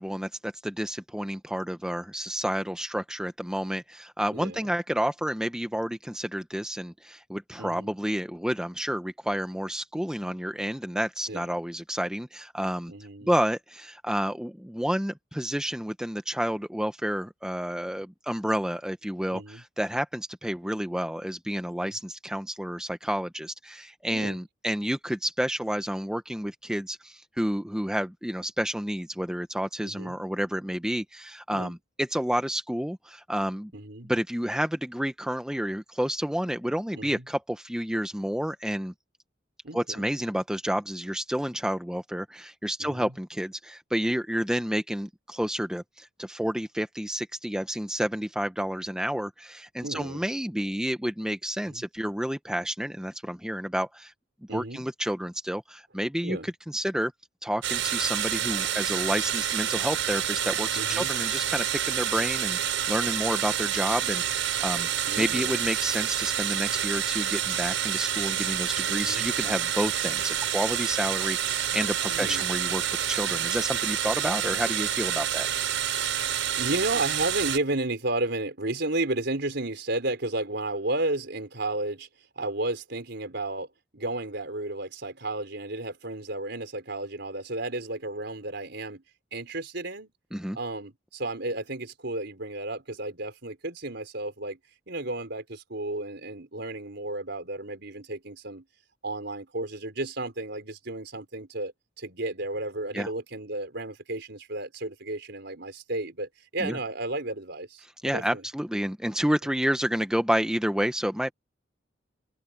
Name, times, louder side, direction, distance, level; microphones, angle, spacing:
voice 1, 0.0-12.9 13.2-33.7 34.1-38.9 39.7-54.1 54.5-57.1 57.4-64.9 65.2-72.8 73.1-75.5 90.3-90.6 102.9-103.1 106.6-106.8 108.0-111.3, equal, 5° right, 0.8 m, -30 dB
voice 2, 4.3-4.6 7.6-7.9 11.3-11.4 12.9-13.3 19.3-19.6 21.8-22.0 24.1-24.4 29.8-30.2 31.5-31.7 33.7-34.1 36.9-37.2 39.6-40.1 42.8-43.1 49.8-50.2 51.7-51.8 54.5-54.8 56.2-56.5 60.7-61.1 65.1-65.5 68.9-69.3 72.1-72.5 76.6-82.1 82.4-83.7 83.9-89.0 89.3-90.1 90.5-94.6 94.9-98.6 99.0-101.7 102.0-108.4, right 2 dB, 65° right, 4.9 m, -33 dB
sound 1, 57.6-77.6, right 9 dB, 85° right, 5.2 m, -28 dB
head